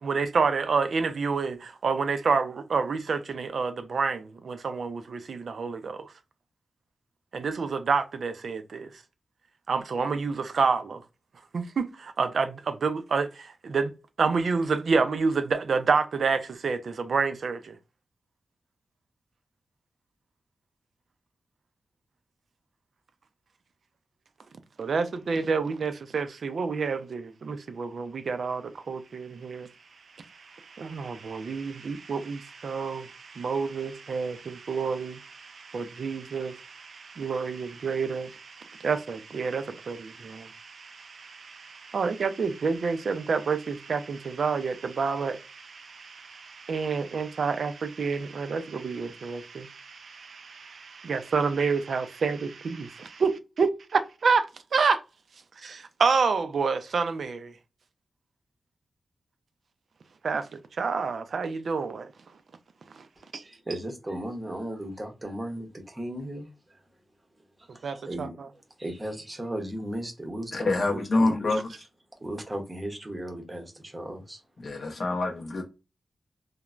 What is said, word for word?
when they started uh, interviewing or when they started uh, researching the, uh, the brain when someone was receiving the Holy Ghost. And this was a doctor that said this. Um, so I'm gonna use a scholar. a, a, a, a, the, I'm gonna use a yeah. I'm gonna use a, the doctor that actually said this, a brain surgeon. So that's the thing that we necessarily see. What we have there. Let me see what room we got. All the culture in here. Oh boy, we, we what we saw. Moses had his glory, for Jesus' glory is greater. That's a yeah. That's a privilege, man. Oh, they got this. J J seventh versus Captain Chazali at the bottom and anti-African. Oh, that's gonna be interesting. You got Son of Mary's house, Sabbath peace. Oh boy, Son of Mary. Pastor Charles, how you doing? Is this the one and only Doctor Martin Luther King here? So Pastor hey, Charles. Hey, Pastor Charles, you missed it. We was talking, hey, how we doing, brother? We was talking history early, Pastor Charles. Yeah, that sounds like a good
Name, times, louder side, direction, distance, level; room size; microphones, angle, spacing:
voice 1, 0.0-6.1 7.3-8.9 9.7-11.0 11.5-13.9 14.2-17.7 24.8-29.7 30.2-54.4 54.7-55.0 55.6-57.5 60.2-62.1 63.3-63.4 67.8-68.5, right 5 dB, 70° right, 0.4 m, -29 dB
voice 2, 63.4-66.5 67.6-68.4 68.8-71.4 72.2-74.4, right 1 dB, 20° right, 0.7 m, -36 dB
voice 3, 70.5-71.7 74.6-75.6, left 2 dB, 55° left, 0.6 m, -26 dB
3.1 x 2.0 x 2.3 m
wide cardioid pair, 125°, 0 cm